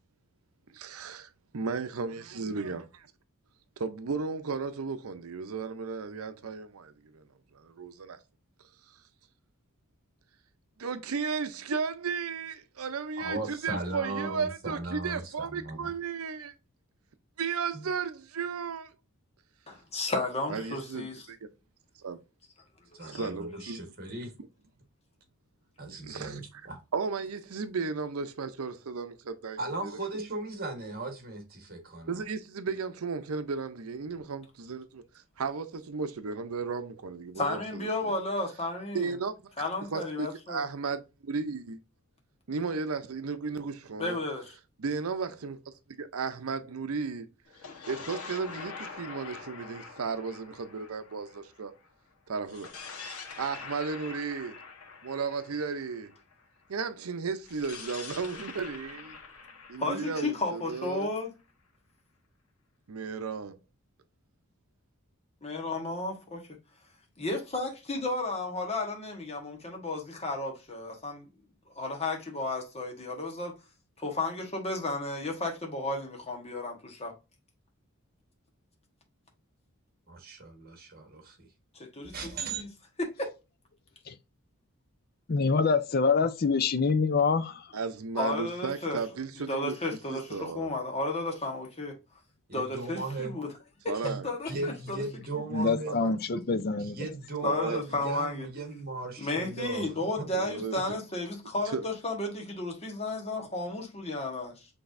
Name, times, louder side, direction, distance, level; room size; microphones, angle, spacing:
voice 1, 0.7-1.3 1.5-2.8 3.8-7.2 7.5-8.2 10.8-16.5 17.4-18.9 20.5-21.5 22.0-22.2 23.1-23.8 26.0-26.4 26.9-29.9 32.1-35.0 35.4-38.1 38.9-39.5 39.9-41.8 42.5-44.2 44.8-47.3 47.9-51.7 52.3-52.7 53.4-54.6 55.0-56.1 56.7-59.2 59.7-61.1 62.9-63.6 87.7-89.7 90.1-90.7 93.9-94.3 95.9-96.1 97.4-97.8 100.3-101.0 101.7-101.9, right 5 dB, 80° right, 0.6 m, -34 dB
voice 2, 13.2-15.9 17.7-17.9 22.9-24.3 25.8-26.8 29.6-32.2 80.1-81.5 82.0-82.6 92.5-93.3 93.9-94.2 94.5-96.0 96.3-96.4 96.8-100.3, right 2 dB, 45° right, 1.4 m, -37 dB
voice 3, 19.7-21.3 23.0-23.3 37.4-39.1 39.6-40.6 44.0-44.5 59.8-61.3 65.4-66.5 67.2-71.2 71.7-73.5 74.0-77.1 81.7-82.7 83.0-83.3 88.1-89.0 89.5-92.0 92.5-93.5 93.8-95.0 95.3-95.4 97.4-98.5 99.2-104.7, left 2 dB, 30° left, 1.3 m, -33 dB
sound 1, 47.5-51.9 52.5-56.4 57.4-61.3, left 5 dB, 85° left, 1.3 m, -45 dB
voice 4, 85.3-87.6 95.5-97.1, left 4 dB, 45° left, 0.5 m, -26 dB
6.0 x 3.4 x 2.6 m
head